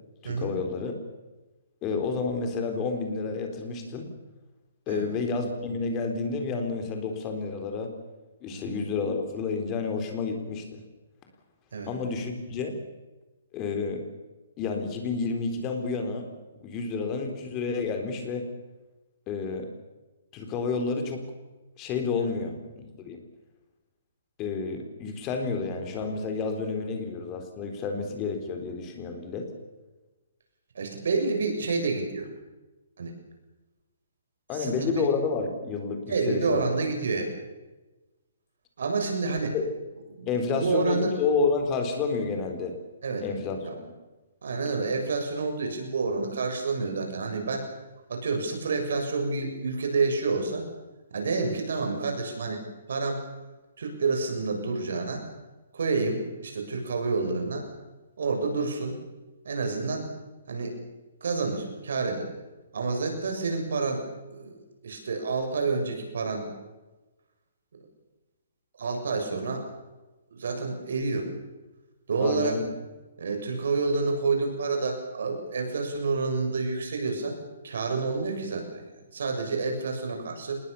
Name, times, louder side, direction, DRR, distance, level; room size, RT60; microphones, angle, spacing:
voice 1, 0.2-0.9 1.8-4.1 4.9-7.9 8.4-10.8 11.9-12.8 13.5-14.0 14.6-16.3 16.6-18.5 19.3-19.7 20.3-21.3 21.8-23.2 24.4-29.5 34.5-36.6 39.5-39.6 40.3-42.7 43.2-43.9 72.2-72.6, left 4 dB, 20° left, 4 dB, 3.8 m, -30 dB
voice 2, 30.7-32.3 33.0-33.1 34.5-35.0 36.1-37.3 38.8-39.6 40.1-41.2 43.0-43.3 43.6-43.7 44.4-47.7 48.1-50.6 51.1-52.6 52.9-53.2 53.8-55.2 55.7-57.7 58.2-59.0 59.4-60.1 60.5-60.8 61.2-62.3 62.7-64.0 64.3-66.5 68.8-69.7 70.3-71.3 72.1-72.6 73.2-77.4 77.6-78.8 79.1-80.6, right 4 dB, 70° right, 3 dB, 7.4 m, -29 dB
26.5 x 20.5 x 7.1 m, 1.1 s
hypercardioid pair, 170°, 0 cm